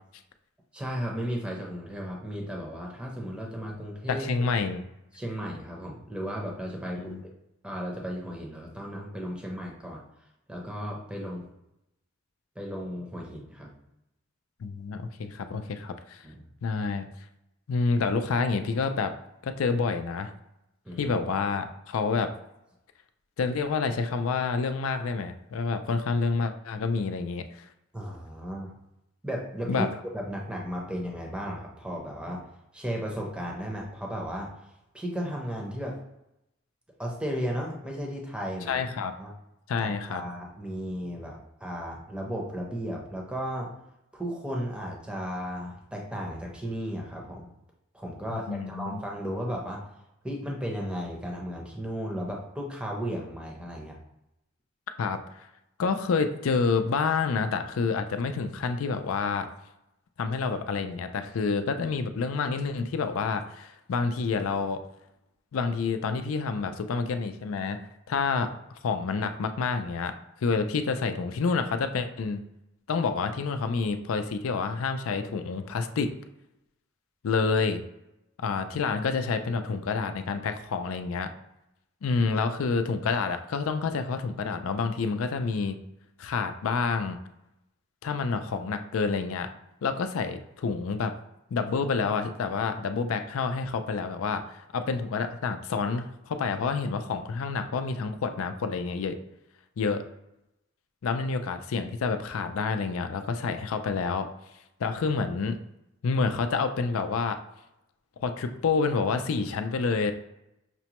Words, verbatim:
ใช่ครับไม่มีไฟจากกรุงเทพครับมีแต่แบบว่าถ้าสมมุติเราจะมากรุงเทจากพเชียงใหม่เชียงใหม่ครับผมหรือว่าแบบเราจะไปกรุงเทพอ่าเราจะไปหัวหินเราต้องนั่งไปลงเชียงใหม่ก่อนแล้วก็ไปลงไปลงหัวหินครับอ่าโอเคครับโอเคครับได้อืมแต่ลูกค้าอย่างเงี้ยพี่ก็แบบก็เจอบ่อยนะอืที่แบบว่ามเขาแบบจะเรียกว่าอะไรใช้คำว่าเรื่องมากได้ไหมก็แบบค่อนข้างเรื่องมากก็มีอะไรอย่างเงี้ยอ๋อแบบแล้วพี่แบบ เจอแบบหนักๆมาเป็นยังไงบ้างครับพอแบบว่าแชร์ประสบการณ์ได้ไหมเพราะแบบว่าพี่ก็ทำงานที่แบบออสเตรเลียเนาะไม่ใช่ที่ไทยเหมืใช่อนแบบครับว่าใช่อาจจะครับมีแบบอ่าระบบระเบียบแล้วก็ผู้คนอาจจะแตกต่างจากที่นี่อะครับผมผมก็อือยากจะลองฟังม ดูว่าแบบว่าเฮ้ยมันเป็นยังไงการทำงานที่นู่นแล้วแบบลูกค้าเหวี่ยงไหมอะไรเงี้ยครับก็เคยเจอบ้างนะแต่คืออาจจะไม่ถึงขั้นที่แบบว่าทำให้เราแบบอะไรอย่างเงี้ยแต่คือก็จะมีแบบเรื่องมากนิดนึงที่แบบว่าบางทีอะเราบางทีตอนที่พี่ทำแบบซูเปอร์มาร์เก็ตนี่ใช่ไหมถ้าของมันหนักมากๆอย่างเงี้ยคือเวลาพี่จะใส่ถุงที่นู่นอะเขาจะเป็นต้องบอกว่าที่นู่นเขามี policy ที่บอกว่าห้ามใช้ถุงพลาสติกเลยอ่าที่ร้านก็จะใช้เป็นแบบถุงกระดาษในการแพ็คของอะไรอย่างเงี้ย อืมแล้วคือถุงกระดาษอ่ะก็ต้องเข้าใจคำว่าถุงกระดาษเนาะบางทีมันก็จะมีขาดบ้างถ้ามันของหนักเกินอะไรเงี้ยเราก็ใส่ถุงแบบดับเบิลไปแล้วอ่ะแต่ว่าดับเบิลแบ็คให้ให้เขาไปแล้วแต่ว่าเอาเป็นถุงกระดาษซ้อนเข้าไปอะเพราะว่าเห็นว่าของค่อนข้างหนักเพราะว่ามีทั้งขวดน้ำขวดอะไรเงี้ยเยอะเยอะน้ำมันมีโอกาสเสี่ยงที่จะแบบขาดได้อะไรเงี้ยแล้วก็ใส่ให้เขาไปแล้วแต่คือเหมือนเหมือนเขาจะเอาเป็นแบบว่า quadruple เป็นแบบว่าสี่ชั้นไปเลย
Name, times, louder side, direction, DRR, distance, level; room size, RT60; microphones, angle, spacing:
voice 1, 0.7-4.3 5.1-7.3 7.6-10.0 10.5-11.5 12.6-13.7 16.2-16.5 20.8-21.1 27.9-28.7 29.2-36.0 37.0-38.8 39.2-39.3 39.8-43.7 44.1-47.5 47.9-49.9 50.2-54.0, equal, 5° right, -1 dB, 0.6 m, -35 dB
voice 2, 4.1-4.8 7.0-7.2 14.6-16.2 16.6-17.1 17.7-19.1 19.4-20.3 21.0-22.3 23.4-27.7 29.7-29.9 38.7-39.1 39.7-40.2 48.3-49.0 55.0-55.2 55.8-59.5 60.2-64.8 65.5-67.8 68.1-68.5 68.8-70.1 70.4-72.4 72.9-76.1 77.2-77.8 78.4-81.3 82.0-85.8 86.2-87.2 88.0-89.5 89.8-91.1 91.5-99.2 99.8-100.0 101.0-104.3 104.8-105.6 106.0-107.4 108.2-110.1, left 4 dB, 85° left, 8 dB, 0.4 m, -28 dB
5.9 x 2.1 x 2.9 m, 0.87 s
head